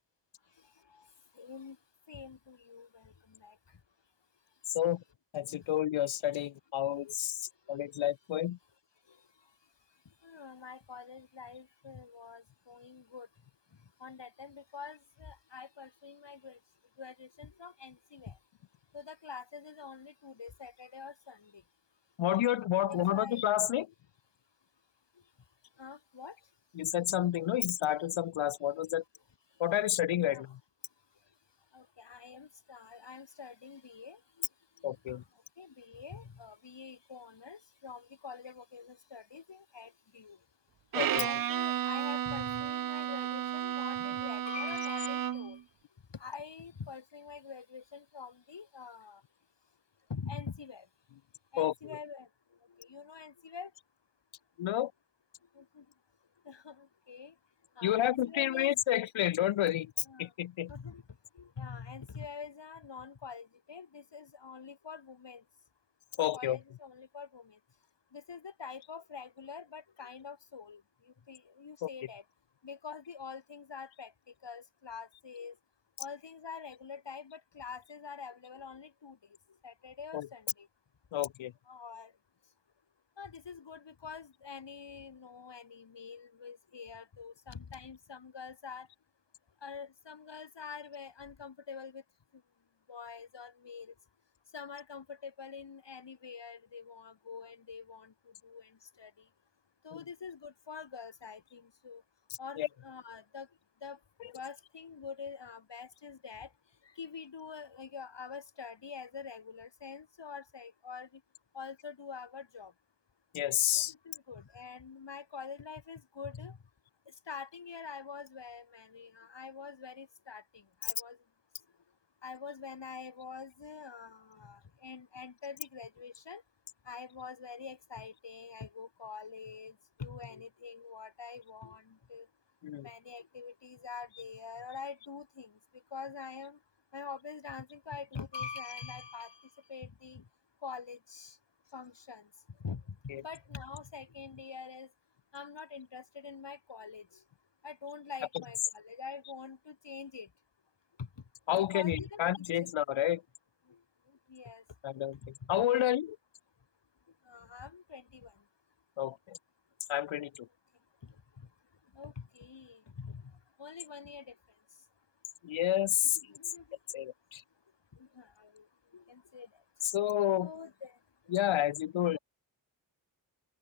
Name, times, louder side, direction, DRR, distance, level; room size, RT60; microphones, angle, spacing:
voice 1, 1.4-1.8 2.1-3.5 10.2-13.3 14.0-16.6 17.0-18.3 18.9-21.6 22.8-23.4 25.8-26.4 29.7-29.8 30.3-30.4 31.7-34.5 35.1-35.2 35.6-40.4 41.2-45.6 46.2-49.2 50.1-50.9 51.5-52.3 52.8-53.7 55.6-55.8 56.4-57.3 57.8-58.8 60.0-60.3 60.7-61.0 61.3-65.4 66.3-67.6 68.1-70.8 71.3-72.2 72.6-74.1 74.4-75.5 76.0-79.2 79.6-80.7 81.7-82.1 83.2-88.9 89.6-92.0 92.9-93.9 94.5-98.1 98.4-98.7 99.0-99.1 99.8-102.0 102.4-103.5 103.8-104.0 104.3-106.5 107.0-111.1 111.5-112.7 113.9-116.6 117.3-120.4 120.8-121.2 122.2-126.4 126.9-129.7 130.0-132.3 132.8-135.5 135.9-136.6 136.9-140.2 140.6-141.4 141.7-142.2 142.6-144.9 145.3-147.1 147.6-150.3 151.0-151.1 151.5-152.7 153.7-153.8 154.3-154.6 155.2-155.9 157.3-158.3 161.0-161.1 161.9-163.3 163.6-164.3 166.0-166.6 167.9-168.6 168.9-169.5 170.4-170.9 172.1-172.2, left 6 dB, 65° left, 6.3 m, -45 dB
voice 2, 5.3-8.6 22.2-23.9 26.7-29.0 29.6-30.6 34.8-35.2 40.9-41.3 51.6-51.7 54.6-54.9 57.8-59.9 60.2-60.7 66.2-66.6 71.8-71.9 80.1-80.3 81.1-81.5 99.9-100.0 102.6-102.7 113.3-113.9 132.6-132.9 143.1-143.2 151.5-153.2 154.8-155.2 155.5-156.2 159.0-159.4 159.9-160.5 165.4-166.2 166.9-167.4 169.8-170.5 171.3-172.2, left 13 dB, 80° left, 0.8 m, -30 dB
Bowed string instrument, 40.9-45.6, right 11 dB, 50° right, 0.5 m, -33 dB
open air
cardioid pair, 50°, 46 cm